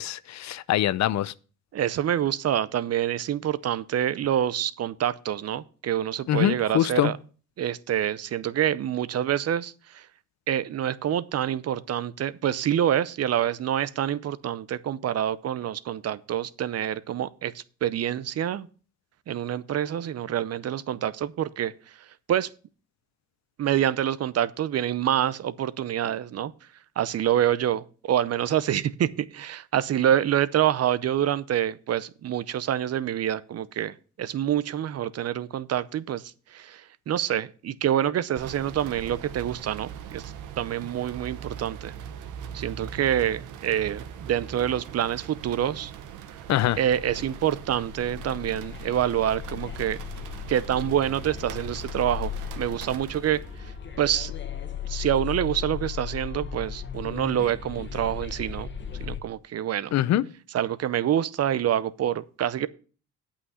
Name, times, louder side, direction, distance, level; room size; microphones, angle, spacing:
voice 1, 0.0-1.3 6.3-7.1 46.5-46.8 59.9-60.3, left 12 dB, 65° left, 0.6 m, -24 dB
voice 2, 1.7-7.2 7.6-10.0 10.5-18.7 19.3-21.7 22.3-22.5 23.6-26.5 27.0-36.2 36.5-40.2 40.6-41.9 42.5-45.9 46.8-50.0 50.5-53.4 54.0-54.3 54.9-58.7 59.0-59.9 60.5-62.7, right 10 dB, 55° right, 0.7 m, -26 dB
sound 1, 38.3-53.7, right 8 dB, 80° right, 1.0 m, -41 dB
sound 2, 46.9-59.2, left 8 dB, 40° left, 1.4 m, -37 dB
8.5 x 5.8 x 7.9 m
cardioid pair, 90°, 30 cm